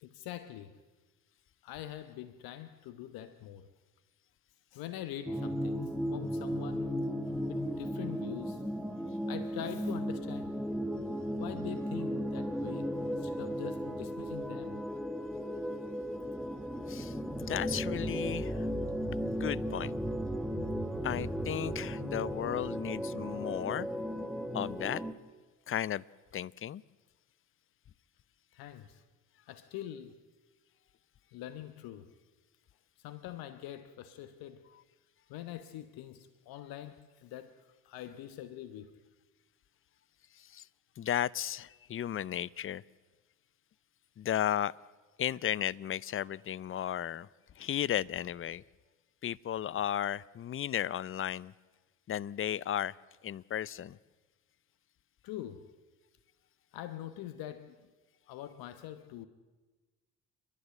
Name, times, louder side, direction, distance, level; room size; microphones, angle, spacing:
voice 1, 0.0-0.7 1.6-3.7 4.7-6.9 7.5-8.6 9.3-10.7 11.4-14.8 17.4-17.5 28.5-29.0 29.5-30.2 31.3-32.1 33.0-34.6 35.3-38.9 55.2-55.7 56.7-57.8 58.3-59.3, left 12 dB, 70° left, 1.1 m, -44 dB
sound 1, 5.3-25.1, equal, ahead, 1.7 m, -35 dB
voice 2, 16.9-18.7 19.3-19.9 21.0-23.9 24.5-25.0 25.7-26.0 26.3-26.8 40.4-40.6 41.0-42.8 44.2-44.7 45.2-47.3 47.6-48.6 49.2-51.5 52.1-53.0 53.2-54.0, left 10 dB, 35° left, 0.6 m, -34 dB
29.5 x 11.0 x 8.8 m
hypercardioid pair, 60°, 37 cm